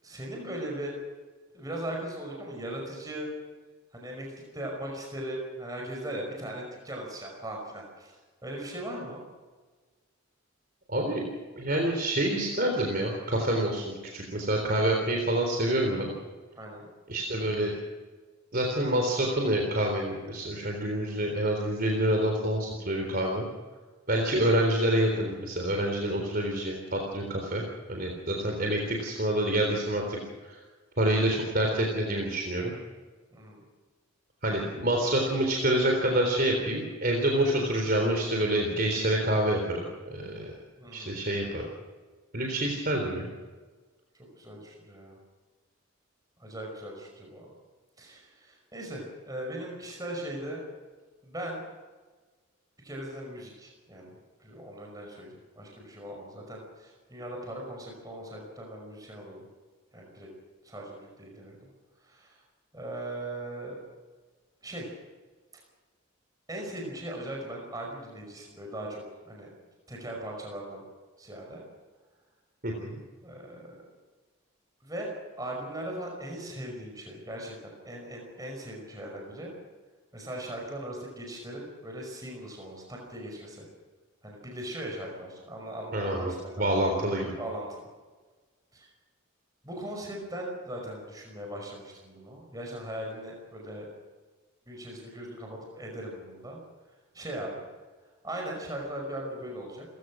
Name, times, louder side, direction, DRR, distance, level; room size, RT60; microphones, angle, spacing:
voice 1, 0.0-0.9 1.5-3.3 3.9-9.2 16.6-16.9 24.2-24.5 33.3-33.6 40.8-41.2 44.3-45.2 46.4-47.5 48.0-50.6 51.2-51.7 52.8-59.4 59.9-60.3 60.6-61.7 62.0-62.4 62.7-63.9 64.6-64.9 66.5-69.5 69.9-70.8 71.2-71.6 73.2-73.9 74.8-75.1 75.4-79.5 80.1-83.7 84.2-86.7 87.4-87.9 88.7-88.9 89.6-93.9 94.7-96.6 97.1-97.7 98.2-99.9, right 1 dB, 15° right, 0 dB, 5.4 m, -39 dB
voice 2, 10.9-11.3 11.6-16.1 17.1-17.8 18.5-23.5 24.1-27.6 27.9-30.2 30.5-30.6 31.0-32.7 34.4-40.5 40.9-41.7 42.3-43.3 72.6-73.0 85.9-87.4, right 1 dB, 45° right, 1 dB, 3.7 m, -27 dB
29.5 x 16.0 x 6.3 m, 1.4 s
head